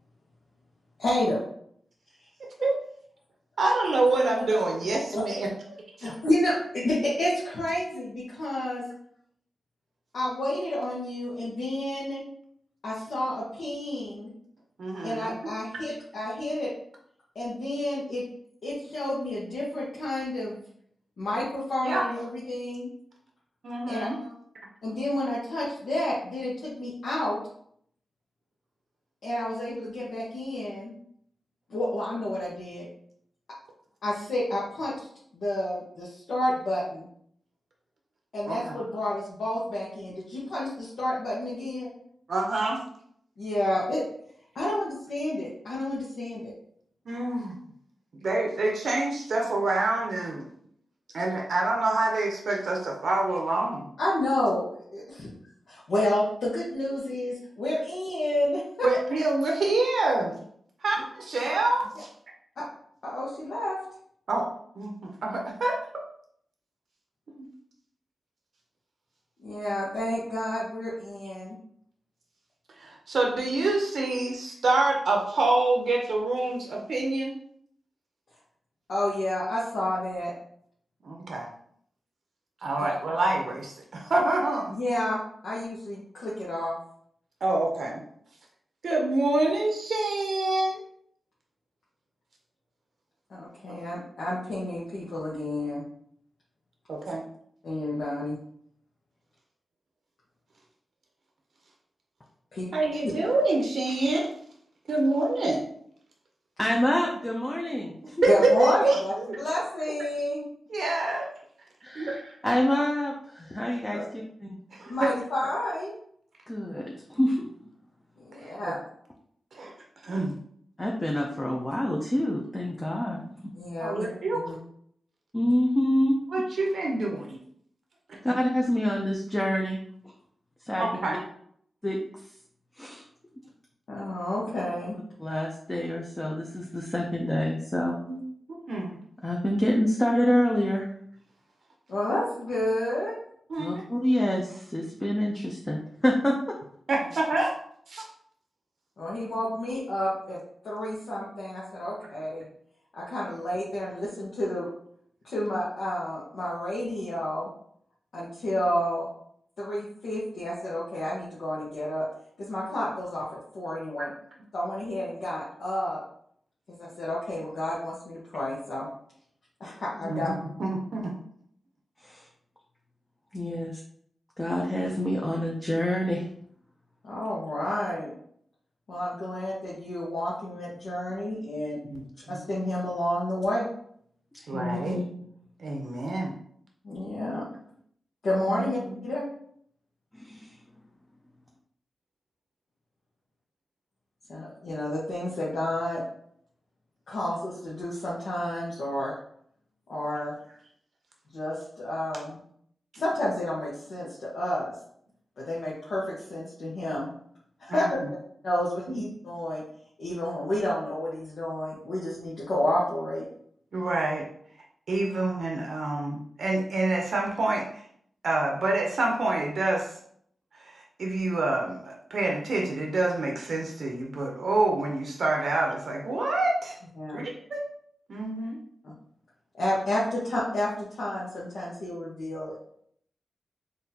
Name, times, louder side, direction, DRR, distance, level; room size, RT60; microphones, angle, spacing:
voice 1, 1.0-1.4 4.2-4.6 5.1-5.2 6.0-8.8 10.1-12.2 12.8-14.3 15.0-16.7 17.3-18.2 18.6-20.6 21.2-22.9 23.9-24.3 24.8-27.4 29.2-30.9 31.7-32.9 34.0-35.1 35.3-37.1 38.3-41.9 43.4-44.0 44.5-46.5 54.0-55.3 55.7-58.9 62.6-62.7 63.0-63.8 69.4-71.6 78.9-80.3 84.7-86.8 93.3-95.8 97.6-98.4 102.5-102.7 103.0-103.1 106.7-106.8 108.3-110.5 113.9-114.0 114.9-115.9 118.2-118.8 123.5-124.1 124.3-124.6 133.9-134.9 141.9-143.2 149.0-150.4 150.6-152.4 152.9-154.7 155.2-157.5 158.1-159.1 159.6-162.0 162.4-163.3 163.5-164.1 164.5-166.0 166.7-168.9 169.6-170.3 173.4-173.6 177.0-178.1 178.9-181.8 182.3-183.7 186.8-187.4 188.2-189.3 194.3-196.0 197.1-199.1 199.9-200.3 201.3-202.4 203.0-204.7 205.4-207.1 207.6-208.0 208.4-209.6 210.0-213.2 227.0-227.2 228.8-228.9 229.5-232.6, left 1 dB, 80° left, -7 dB, 0.9 m, -30 dB
voice 2, 3.6-5.5 14.8-15.3 21.8-22.0 23.6-24.2 38.5-38.8 42.3-42.8 47.1-47.6 48.1-50.5 51.1-53.9 58.8-60.4 60.8-62.1 64.3-64.5 64.8-65.8 67.4-67.5 72.8-77.3 81.0-81.5 82.6-84.7 87.4-88.0 88.8-90.8 96.9-97.2 102.7-104.3 104.9-105.6 108.2-109.0 109.3-109.4 110.7-111.3 112.0-112.4 114.7-114.9 118.4-118.7 119.5-119.7 120.0-120.3 123.8-124.4 126.3-127.4 130.8-131.2 138.1-138.2 138.7-139.0 143.5-143.8 146.9-147.5 147.9-148.0 170.1-171.1 181.9-182.4 184.5-185.0 185.6-186.4 188.5-189.0 207.7-208.1 208.9-209.0 213.7-214.3 214.9-217.8 218.2-219.9 220.6-226.8 227.1-227.6 228.1-228.6, right 2 dB, 75° right, 0 dB, 0.6 m, -27 dB
voice 3, 106.6-108.1 111.8-112.2 112.4-114.6 116.5-117.5 120.8-123.2 125.3-126.1 128.2-129.8 130.6-130.9 131.8-132.0 132.8-133.0 135.2-138.0 139.2-140.9 143.6-146.3 170.0-170.3 170.8-170.9 172.0-172.2 173.3-173.8 174.4-176.2 184.5-185.3 190.1-190.5, left 1 dB, 20° left, -1 dB, 0.5 m, -27 dB
3.9 x 2.5 x 2.8 m, 0.66 s
cardioid pair, 80°, 0 cm